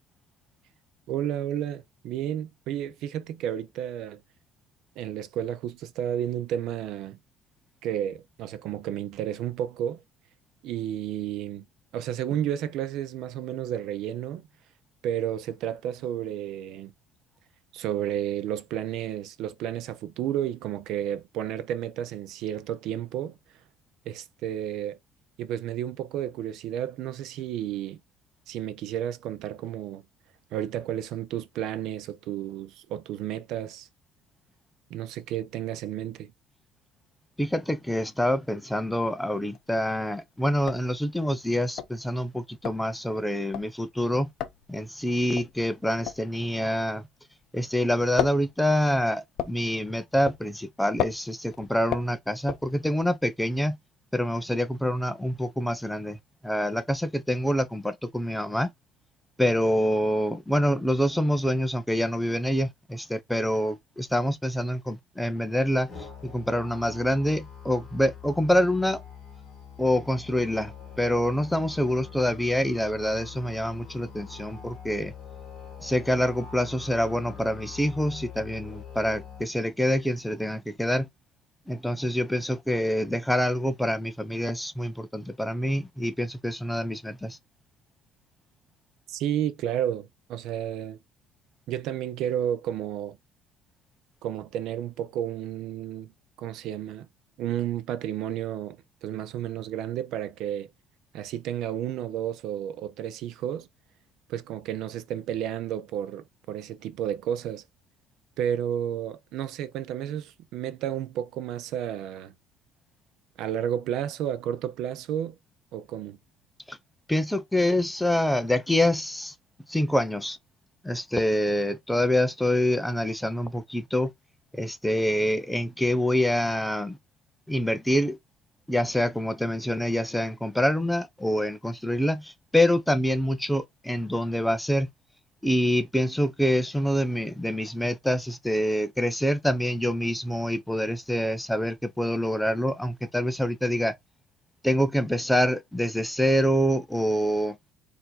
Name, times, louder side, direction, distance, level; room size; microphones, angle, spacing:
voice 1, 1.1-4.2 5.0-7.2 7.8-10.0 10.6-11.6 11.9-14.5 15.0-16.9 17.7-23.4 24.1-25.0 25.4-28.0 28.5-30.0 30.5-33.9 34.9-36.3 89.1-91.0 91.7-93.2 94.2-96.1 96.4-97.1 97.4-98.8 99.0-100.7 101.1-103.7 104.3-107.6 108.4-112.3 113.4-115.4 115.7-116.2, right 10 dB, 55° right, 0.5 m, -31 dB
voice 2, 37.4-44.3 44.7-47.0 47.5-53.8 54.1-56.2 56.4-58.7 59.4-65.9 66.2-69.0 69.8-70.7 71.0-75.1 75.8-81.1 81.7-87.4 116.7-116.8 117.1-119.3 119.7-120.4 120.8-124.1 124.5-127.0 127.5-128.2 128.7-134.9 135.4-143.9 144.6-147.6, equal, 5° left, 0.4 m, -26 dB
sound 1, 39.3-39.8 40.1-40.2 40.5-47.6 47.8-53.2, left 11 dB, 50° left, 0.6 m, -35 dB
Musical instrument, 65.9-79.4, left 7 dB, 25° left, 2.0 m, -44 dB
4.5 x 2.6 x 3.9 m
cardioid pair, 180°, 0 cm